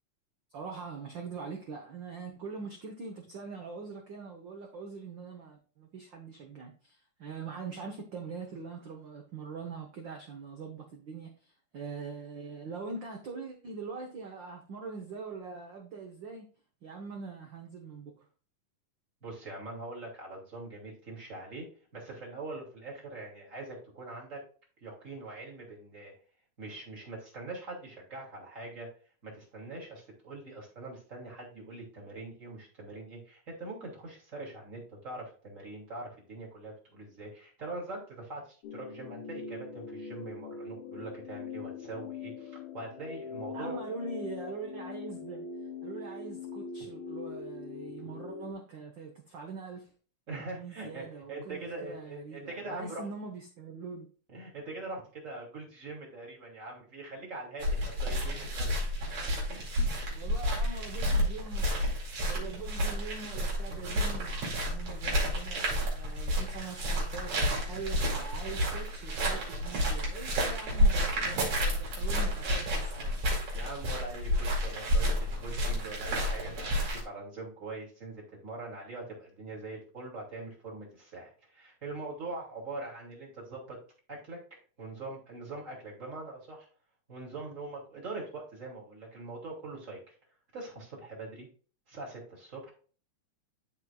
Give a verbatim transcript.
صراحة مش هكدب عليك، لا أنا يعني كل مشكلتي أنت بتسألني على عذرك هنا وبقول لك عذري إن أنا ما مفيش حد يشجعني. أنا ما حد- مش عارف التمرينات اللي أنا أتر- أتمرنها وكده عشان أظبط الدنيا. أه لو أنت هتقولي دلوقتي هتمرن إزاي ولا أبدأ إزاي، يا عم أنا هنزل من بكرة. بص يا عم، انا هقول لك على نظام جميل تمشي عليه، بس في الاول وفي الاخر يعني عايزك تكون عندك يقين وعلم بان مش مش ما تستناش حد يشجعك على حاجه. ما تستناش اصل تقول لي اصل انا مستني حد يقول لي التمارين ايه ومش التمارين ايه. انت ممكن تخش تسرش على النت وتعرف التمارين، تعرف الدنيا كلها بتقول ازاي. انت لو نزلت دفعت اشتراك جيم هتلاقي كباتن في الجيم يمرنوك يقول لك هتعمل ايه وهتسوي ايه، وهتلاقي يا عم الموضوع. قالوا لي قالوا لي عايز قالوا لي عايز كوتش لو- يمرنك ت- تدفع لنا ألف جنيه زيادة انت وقصص كده كده انت غريبة، كده يا عم بحس إن رحت. هم بيستغلوني. انت كده رحت كده جولد جيم تقريبا يا عم، في ايه؟ خليك على الهادي، احنا الطيبين نسألك. والله يا عم ولا جولد جيم ولا جولد جيم ولا بتاع ده جيم. هم بيدفعونا في خمس سنوات أقل. عايز كوتش يدفع لنا إيه يا عم، دخلوني في حاجات. يا عم ولا اي كوتش ولا طريقة كوتشنج ولا اي حاجة، انت هتمشيك على نظام كويس تنزل تتمرن عليه وهتبقى الدنيا زي الفل وهتعمل فورمة الساحل. الموضوع عبارة عن اللي انت تظبط اكلك ونظام نظام اكلك بمعنى اصح، ونظام نومك وإدارة وقت. زي ما بقول لك الموضوع كله سايكل. هتصحى الصبح بدري الساعة ستة الصبح،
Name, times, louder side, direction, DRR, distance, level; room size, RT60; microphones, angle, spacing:
voice 1, 0.5-16.4 16.8-18.3 43.5-45.5 45.8-49.9 50.6-54.1 60.1-61.9 62.3-73.2, right 4 dB, 85° right, 3 dB, 1.0 m, -43 dB
voice 2, 19.2-21.7 21.9-24.4 24.8-26.1 26.6-28.9 29.2-43.8 46.8-46.9 50.3-51.0 51.3-53.0 54.3-58.7 59.5-59.7 73.5-83.8 84.1-84.4 84.8-86.7 87.1-90.1 90.5-91.5 91.9-92.7, right 2 dB, 25° right, -2 dB, 2.8 m, -43 dB
sound 1, 38.6-48.5, left 5 dB, 80° left, 1.1 m, -42 dB
sound 2, 57.6-77.0, equal, 65° right, 3.7 m, -30 dB
12.5 x 4.5 x 2.3 m, 0.40 s
omnidirectional pair, 3.5 m